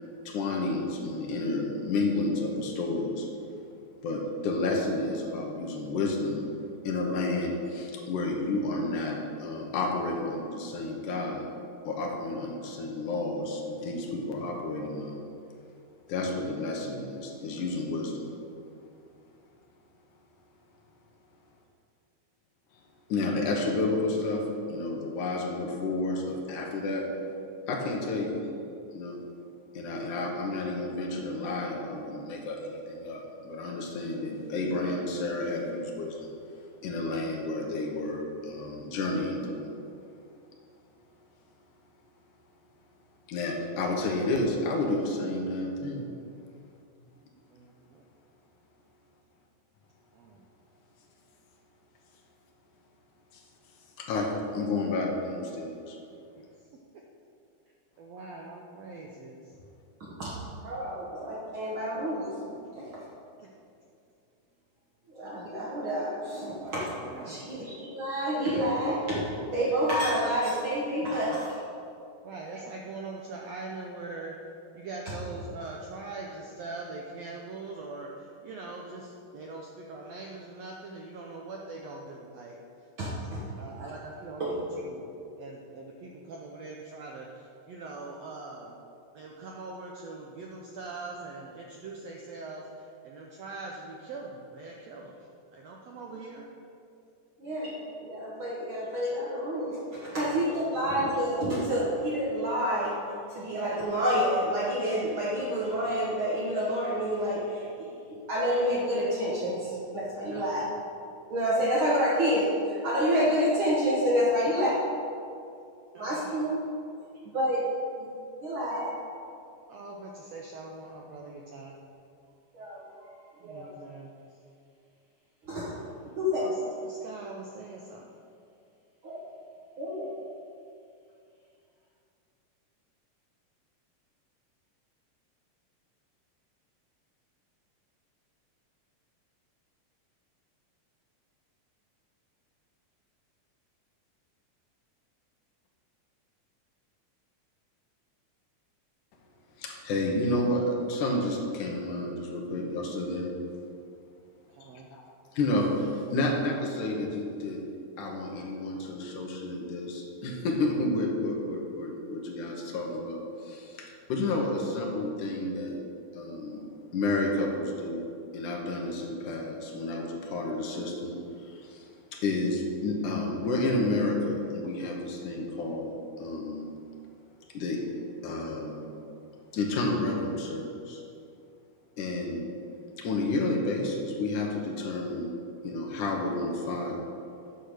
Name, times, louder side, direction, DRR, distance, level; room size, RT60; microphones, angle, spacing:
voice 1, 0.2-3.3 4.0-6.4 6.8-11.5 11.8-15.2 16.1-18.3 23.1-27.1 27.7-28.4 28.9-29.2 29.7-36.3 36.8-39.7 43.3-46.1 53.3-53.4 54.0-56.0 149.6-153.3 154.9-155.0 155.3-157.6 158.0-165.8 166.1-166.6 166.9-168.0 168.3-176.7 177.5-177.8 178.2-178.9 179.5-181.0 182.0-182.5 183.0-185.3 185.6-187.0, left 2 dB, 75° left, 1 dB, 2.5 m, -31 dB
voice 2, 47.5-48.0 50.1-50.4 56.3-56.4 58.0-59.5 63.4-63.5 66.8-67.5 72.2-74.4 74.7-82.9 83.1-85.1 85.4-88.8 89.1-95.3 95.5-96.5 98.7-98.9 100.1-100.4 100.7-101.0 110.3-110.6 114.4-114.5 115.9-116.4 119.7-121.8 123.4-124.1 126.3-128.1 154.5-154.9, right 3 dB, 75° right, -1 dB, 1.5 m, -42 dB
voice 3, 60.6-63.0 65.1-66.9 67.2-71.6 83.0-83.6 84.4-84.5 97.4-97.7 98.0-103.0 103.3-107.7 108.1-110.7 111.3-112.6 112.8-114.9 115.9-116.6 117.3-117.6 118.4-118.9 122.5-122.9 123.4-123.7 125.4-125.7 126.2-126.5 129.0-129.2 129.8-130.1, equal, 60° right, -6 dB, 1.4 m, -28 dB
8.3 x 5.8 x 6.6 m, 2.6 s
omnidirectional pair, 3.8 m